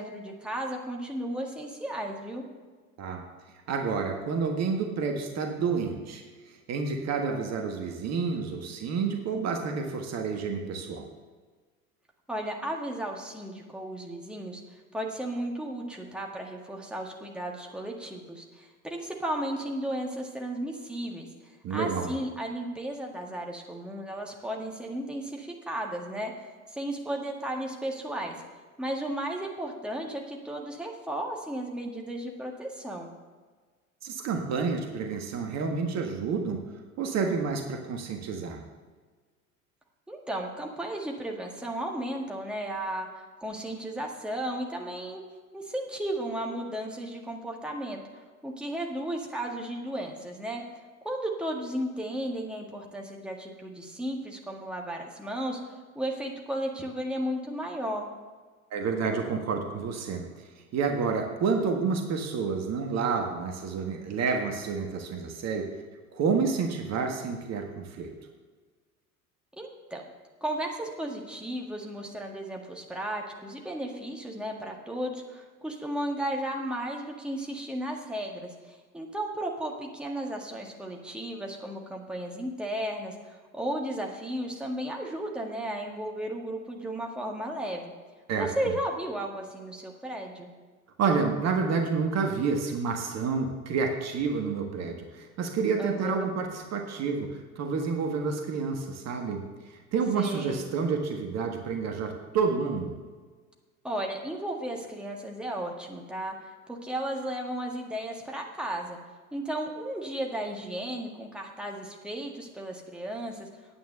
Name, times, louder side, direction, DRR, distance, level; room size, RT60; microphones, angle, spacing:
voice 1, 0.0-2.4 12.3-26.3 26.7-28.4 28.8-33.1 40.1-43.1 43.4-45.2 45.5-48.0 48.4-50.6 51.0-55.6 56.0-58.1 69.6-70.1 70.4-87.9 88.3-90.5 95.8-96.3 100.1-100.7 103.8-109.0 109.3-113.5, right 1 dB, ahead, 0 dB, 1.8 m, -34 dB
voice 2, 3.7-6.2 6.5-11.1 21.6-22.1 34.0-36.6 37.0-38.6 58.7-60.3 60.7-65.7 66.1-68.1 88.3-88.5 91.0-102.9, right 5 dB, 40° right, 3 dB, 1.6 m, -29 dB
9.5 x 9.2 x 6.8 m, 1.4 s
figure-of-eight pair, 70°, 42 cm